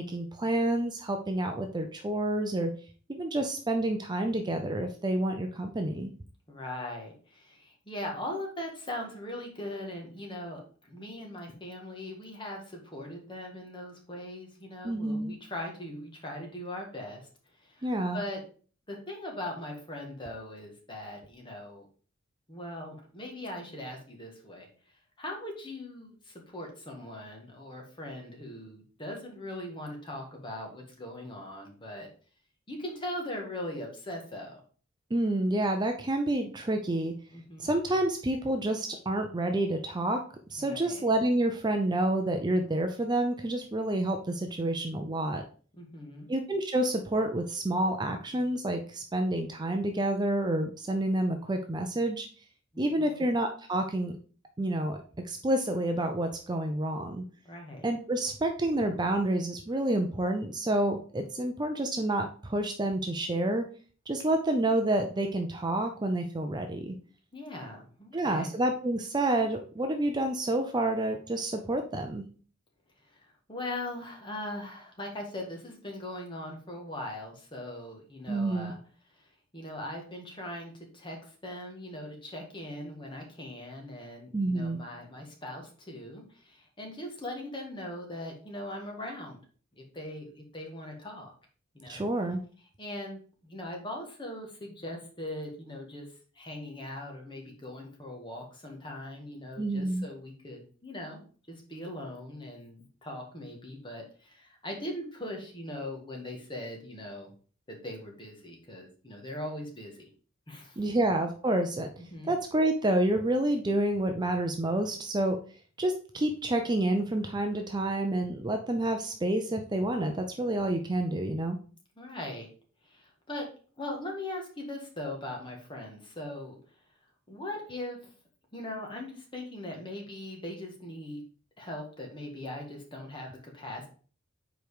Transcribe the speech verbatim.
making plans, helping out with their chores, or even just spending time together if they want your company. Right. Yeah, all of that sounds really good. And, you know, me and my family, we have supported them in those ways, you know, well, Hmm. we try to, we try to do our best. Yeah. But the thing about my friend, though, is that, you know, well, maybe I should ask you this way. How would you support someone or a friend who doesn't really want to talk about what's going on, but you can tell they're really upset, though? Mm, yeah, that can be tricky. Hmm. Sometimes people just aren't ready to talk, so just Right. letting your friend know that you're there for them could just really help the situation a lot. Hmm. You can show support with small actions like spending time together or sending them a quick message, even if Hmm. you're not talking, you know, explicitly about what's going wrong. Right. And respecting their boundaries is really important. So it's important just to not push them to share. Just let them know that they can talk when they feel ready. Yeah. Yeah. Okay. So that being said, what have you done so far to just support them? Well, uh, like I said, this has been going on for a while. So, you know, uh, Hmm. you know, I've been trying to text them, you know, to check in when I can, and you know, Hmm. my my spouse too, and just letting them know that you know I'm around if they if they want to talk, you know. Sure. And you know, I've also suggested, you know, just hanging out or maybe going for a walk sometime, you know, just Hmm. so we could, you know, just be alone and talk maybe, but I didn't push, you know, when they said, you know, that they were busy because, you know, they're always busy. Yeah, of course. Uh, Mhm. That's great, though. You're really doing what matters most. So just keep checking in from time to time and let them have space if they want it. That's really all you can do, you know? Right. But well, let me ask you this though about my friends. So, what if, you know, I'm just thinking that maybe they just need help that maybe I just don't have the capacity.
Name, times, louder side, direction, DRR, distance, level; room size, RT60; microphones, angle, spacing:
voice 1, 0.0-2.7 3.1-6.1 14.8-15.4 17.8-18.2 35.1-37.1 37.6-40.2 40.5-45.4 46.3-52.3 52.8-54.1 54.6-55.0 55.2-57.2 57.8-63.7 64.1-67.0 68.1-72.2 78.3-78.7 84.3-84.8 91.9-92.4 99.6-100.0 110.8-111.9 112.3-115.4 115.8-121.6, right 1 dB, 20° right, 5 dB, 0.5 m, -29 dB
voice 2, 6.5-10.6 10.9-17.2 17.6-17.9 18.1-18.4 18.9-21.9 22.5-24.7 25.2-32.1 32.7-34.6 37.3-37.7 40.6-41.0 45.7-46.3 52.7-53.3 57.4-57.9 67.3-68.5 73.1-78.8 79.2-89.4 89.7-91.3 91.7-92.1 92.8-96.1 96.3-107.3 107.7-110.1 110.5-111.0 112.0-112.3 122.0-122.5 122.8-123.5 123.8-126.6 127.3-128.1 128.5-131.2 131.6-133.9, left 1 dB, 25° left, 1 dB, 1.6 m, -40 dB
5.1 x 4.5 x 4.8 m, 0.41 s
head